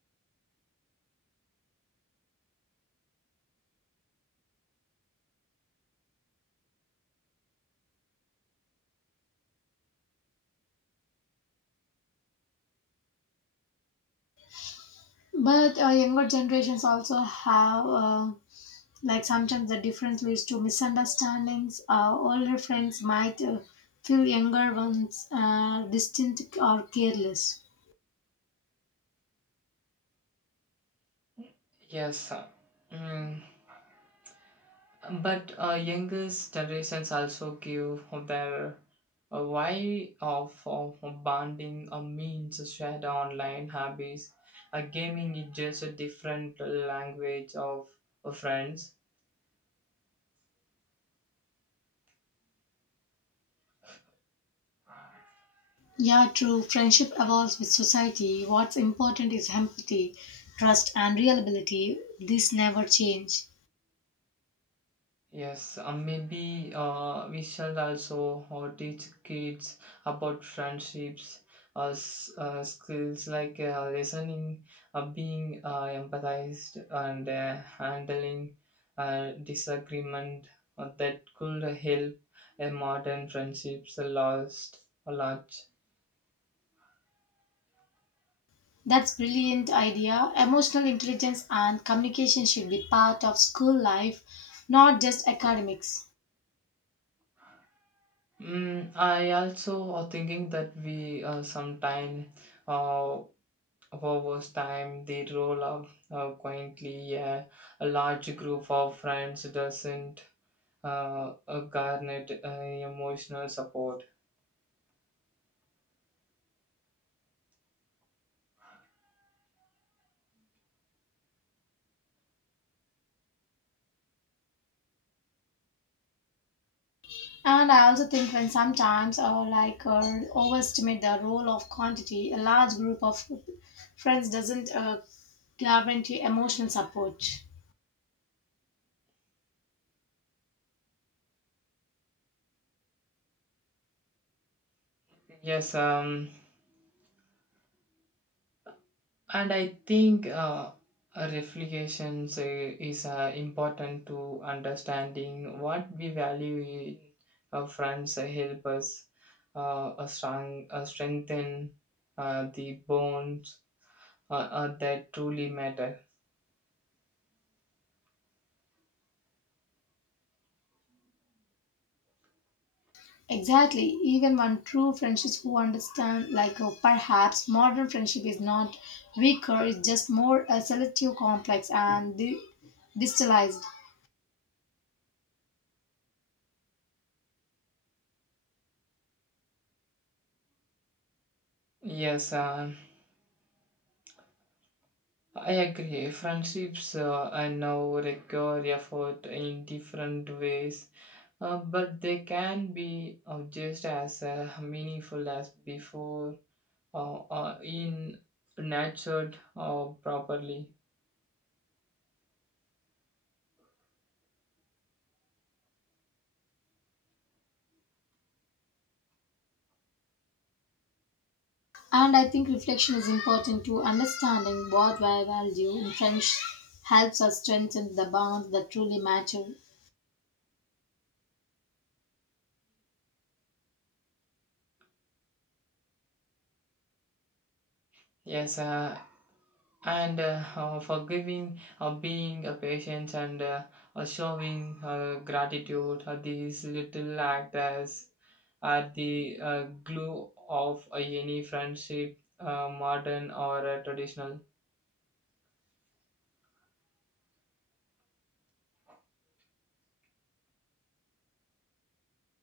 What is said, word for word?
But uh, younger generations also have uh, like sometimes the difference leads to misunderstandings. Uh, older friends might uh, feel younger ones uh, distant or careless. Yes, uh, mm, but uh, younger generations also give their a way of, of bonding or means shared online hobbies. Uh, gaming is just a different language of, of friends. Yeah, true. Friendship evolves with society. What's important is empathy, trust, and reliability. This never change. Yes, uh, maybe uh, we shall also uh, teach kids about friendships, uh, s- uh, skills like uh, listening, uh, being uh, empathized, and uh, handling uh, disagreement uh, that could help a modern friendships last a lot. That's brilliant idea. Emotional intelligence and communication should be part of school life, not just academics. Mm, I also are thinking that we uh, sometime uh, over time they roll up uh, quietly. Yeah, a large group of friends doesn't uh, uh, garner uh, emotional support. And I also think when sometimes uh, like uh, overestimate the role of quantity, a large group of friends doesn't uh, guarantee emotional support. Yes, um, and I think uh, a reflection say, is uh, important to understanding what we value in our friends uh, help us uh, a strong uh, strengthen uh, the bonds uh, uh, that truly matter. Exactly. Even one true friendships who understand, like uh, perhaps modern friendship is not weaker, it's just more uh, selective, complex, and di- distillized. Yes, uh, I agree. Friendships uh, I know require effort in different ways, uh, but they can be uh, just as uh, meaningful as before uh, uh, in nurtured uh, properly. And I think reflection is important to understanding what we value in friendship helps us strengthen the bonds that truly matter. Yes, uh, and uh, uh, forgiving, uh, being a patient, and uh, uh, showing uh, gratitude. Uh, these little acts are the uh, glue of uh, any friendship, uh, modern or uh, traditional.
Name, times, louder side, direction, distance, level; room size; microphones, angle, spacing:
voice 1, 14.5-14.9 15.3-23.6 24.0-27.6 56.0-63.4 88.9-96.0 127.1-133.4 133.8-135.0 135.6-137.4 173.3-182.5 183.0-183.8 221.9-229.5, left 6 dB, 60° left, 0.4 m, -26 dB
voice 2, 31.9-32.5 32.9-34.5 35.0-38.8 39.3-44.3 44.5-47.9 48.2-48.9 53.8-54.0 54.9-55.3 65.3-78.6 79.0-80.5 80.8-84.7 85.1-85.6 97.4-97.6 98.4-103.3 103.9-110.3 110.8-114.0 118.6-118.8 145.3-146.4 148.7-148.8 149.3-150.7 151.1-157.1 157.5-159.0 159.5-161.7 162.2-163.5 164.0-166.0 191.8-192.9 195.3-206.4 206.9-208.2 208.6-210.7 238.3-239.1 239.8-248.0 248.6-252.1 252.4-254.4, equal, 5° right, 0.6 m, -34 dB
3.7 x 2.2 x 2.4 m
head